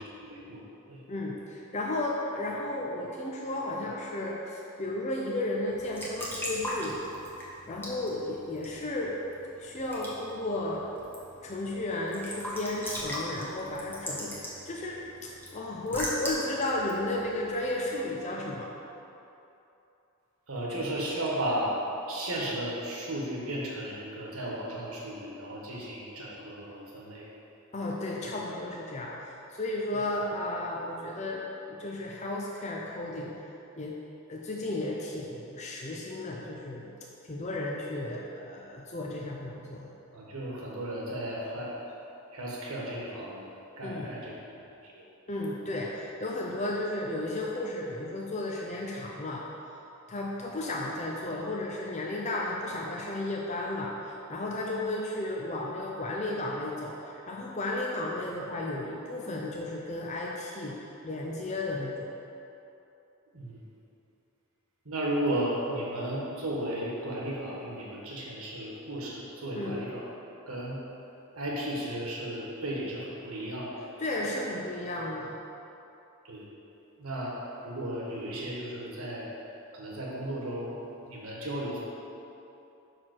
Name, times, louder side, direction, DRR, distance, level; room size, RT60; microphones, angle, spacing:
voice 1, 0.0-1.0 20.5-27.3 28.2-28.3 29.9-30.0 40.1-41.7 42.3-43.4 43.8-44.4 44.8-45.1 45.6-45.8 63.3-63.6 64.8-70.1 70.4-70.8 71.3-73.8 76.2-76.5 77.0-77.4 77.6-79.3 79.7-81.8, right 1 dB, 75° right, -4 dB, 1.5 m, -34 dB
voice 2, 1.1-7.0 7.7-9.1 9.6-10.9 11.4-18.7 27.7-33.3 33.8-34.0 34.3-36.9 37.3-39.9 43.8-44.1 45.3-49.5 50.1-62.1 69.6-69.8 74.0-75.4, left 1 dB, 30° left, -2 dB, 0.6 m, -34 dB
Raindrop / Drip / Trickle dribble, 5.7-18.2, left 1 dB, 10° left, 1.1 m, -40 dB
5.8 x 4.9 x 6.2 m, 2.9 s
head